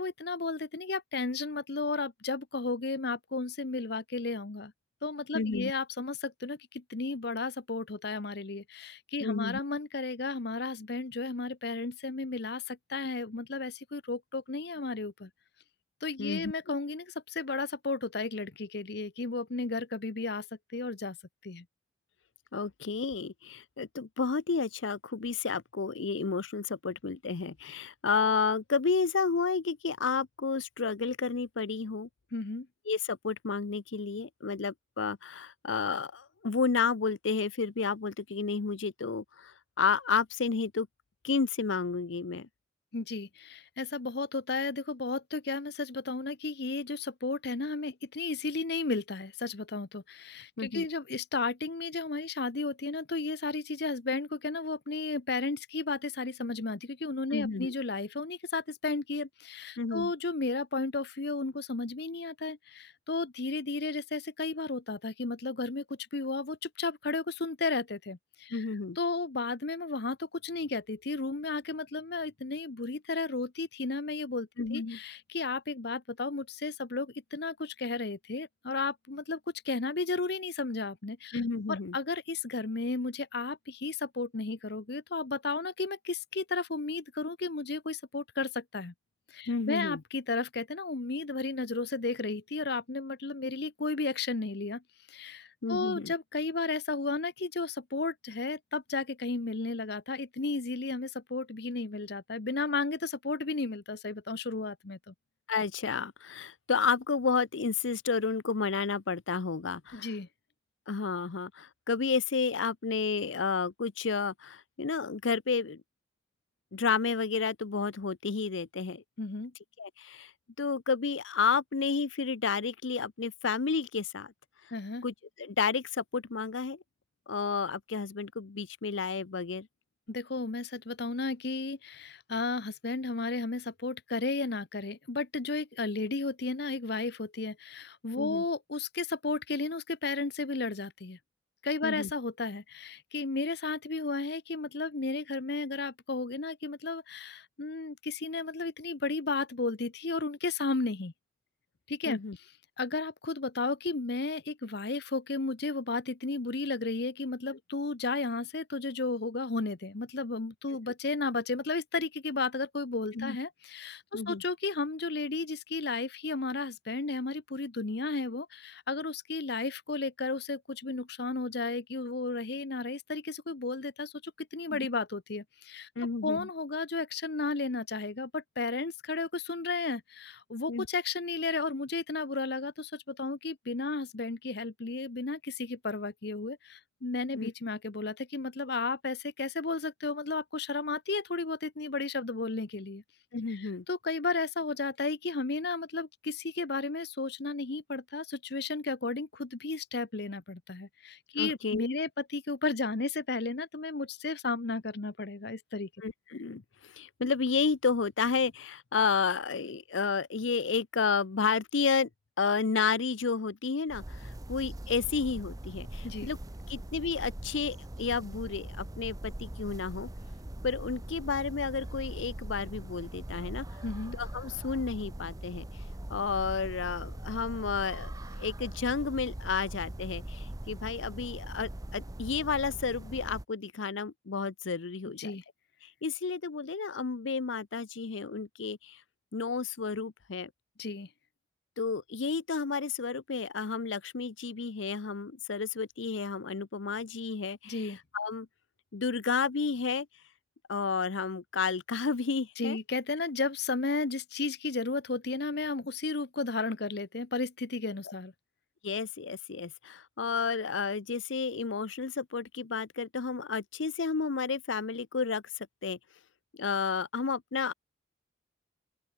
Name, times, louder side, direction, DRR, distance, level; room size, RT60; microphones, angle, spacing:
voice 1, 0.0-4.7 5.0-15.3 16.0-20.5 20.7-21.2 21.4-21.6 32.3-32.7 42.9-65.8 66.1-68.7 69.0-79.4 79.6-81.4 81.7-88.9 89.3-94.8 95.1-105.1 109.9-110.3 119.2-119.5 124.7-125.0 130.1-141.2 141.6-151.1 151.9-152.2 152.8-175.9 176.2-193.0 193.5-205.9 216.0-216.3 223.8-224.2 235.2-235.4 240.8-241.1 247.6-248.0 252.6-258.3, left 3 dB, 60° left, 0.9 m, -33 dB
voice 2, 5.3-5.7 9.2-9.6 16.2-16.5 22.5-32.1 32.9-40.9 41.2-42.5 50.6-50.8 57.3-57.7 59.8-60.1 68.5-69.0 74.6-75.0 81.3-82.0 89.5-90.0 95.6-96.1 105.5-110.1 110.9-115.8 116.7-119.0 119.8-120.3 120.6-124.3 125.0-126.8 127.3-129.7 138.2-138.4 141.8-142.1 152.1-152.4 163.1-163.4 164.1-164.4 174.7-174.8 176.0-176.5 180.7-180.9 187.3-187.5 193.3-193.8 201.4-201.9 206.0-212.1 212.4-216.4 216.7-220.1 220.6-223.7 224.1-225.7 226.1-228.1 228.4-235.3 236.0-239.0 239.3-240.5 241.8-248.5 248.9-250.1 250.7-252.8 258.8-265.4 265.8-266.0 266.6-267.7, left 5 dB, 85° left, 0.7 m, -31 dB
sound 1, 213.9-233.4, right 1 dB, 20° right, 0.8 m, -41 dB
open air
head